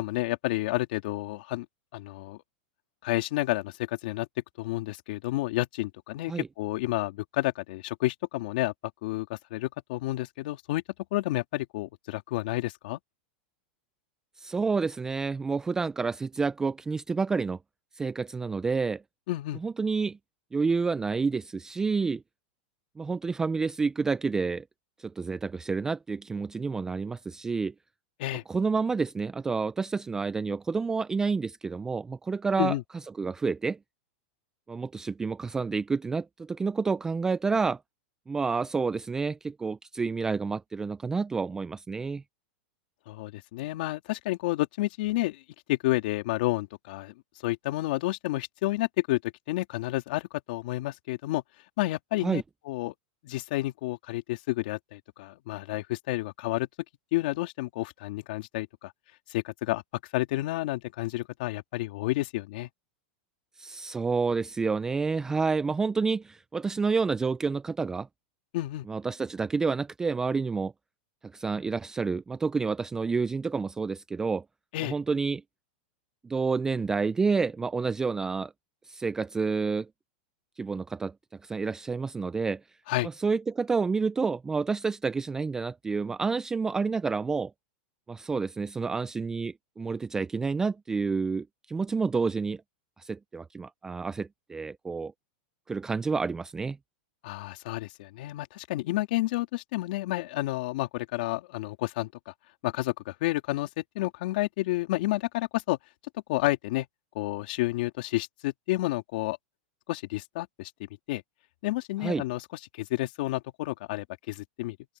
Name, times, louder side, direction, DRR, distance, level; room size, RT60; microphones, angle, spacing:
voice 1, 0.0-1.6 1.9-2.4 3.0-4.3 4.6-8.7 9.0-10.8 11.1-13.0 19.3-19.6 28.2-28.4 32.6-32.8 43.1-45.4 45.7-47.1 47.4-51.4 51.8-52.9 53.2-56.7 57.1-58.9 59.3-59.8 60.1-62.7 68.5-68.9 74.7-74.9 82.9-83.1 97.2-102.3 102.6-103.7 103.9-105.8 106.3-106.9 107.1-109.4 109.9-110.7 111.1-111.2 111.6-112.4 112.7-114.8, left 18 dB, 60° left, 2.9 m, -30 dB
voice 2, 14.4-17.6 17.9-19.0 19.5-20.2 20.5-22.2 23.0-24.6 25.0-27.7 28.5-32.8 33.2-33.8 34.7-37.8 38.3-42.2 52.2-52.4 63.6-68.1 68.9-70.7 71.3-74.4 74.8-75.4 76.2-78.5 78.9-79.9 80.6-81.1 81.4-82.6 83.0-87.5 88.1-92.6 93.0-95.1 95.7-96.8 112.0-112.2, right 4 dB, 10° right, 0.4 m, -29 dB
open air
supercardioid pair, 145°, 5 cm